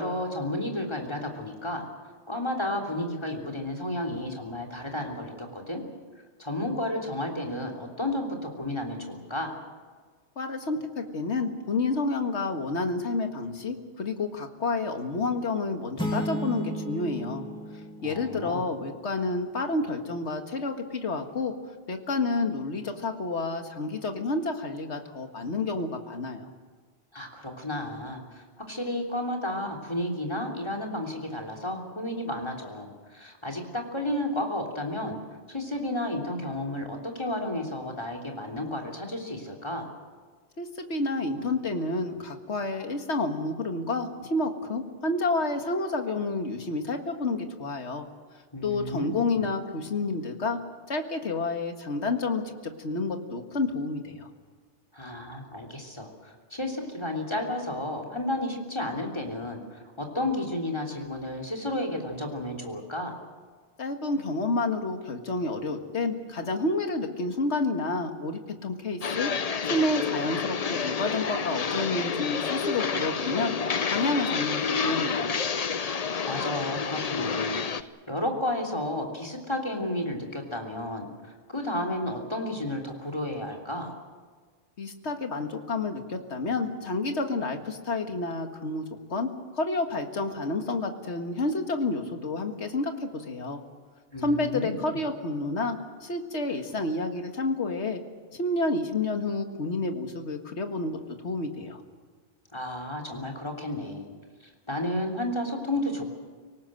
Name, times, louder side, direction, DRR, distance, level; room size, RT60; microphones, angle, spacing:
voice 1, 0.0-1.8 2.3-5.8 6.4-9.5 18.0-18.6 27.1-28.2 28.6-35.2 35.5-39.9 48.5-49.4 54.9-59.6 60.0-63.2 76.2-81.1 81.5-83.9 94.1-95.0 102.5-104.1 104.7-106.2, left 1 dB, 25° left, 3 dB, 3.4 m, -32 dB
voice 2, 10.4-17.4 18.0-21.5 21.9-26.5 40.6-48.1 48.6-50.6 50.9-54.3 63.8-69.3 69.6-73.5 73.9-75.4 84.8-93.6 94.2-98.0 98.3-101.0 101.2-101.8, left 3 dB, 70° left, 5 dB, 2.1 m, -29 dB
sound 1, 16.0-18.8, equal, 5° left, 2.6 m, -34 dB
sound 2, 69.0-77.8, left 5 dB, 40° left, 0.7 m, -29 dB
25.0 x 18.5 x 7.8 m, 1.5 s
omnidirectional pair, 1.2 m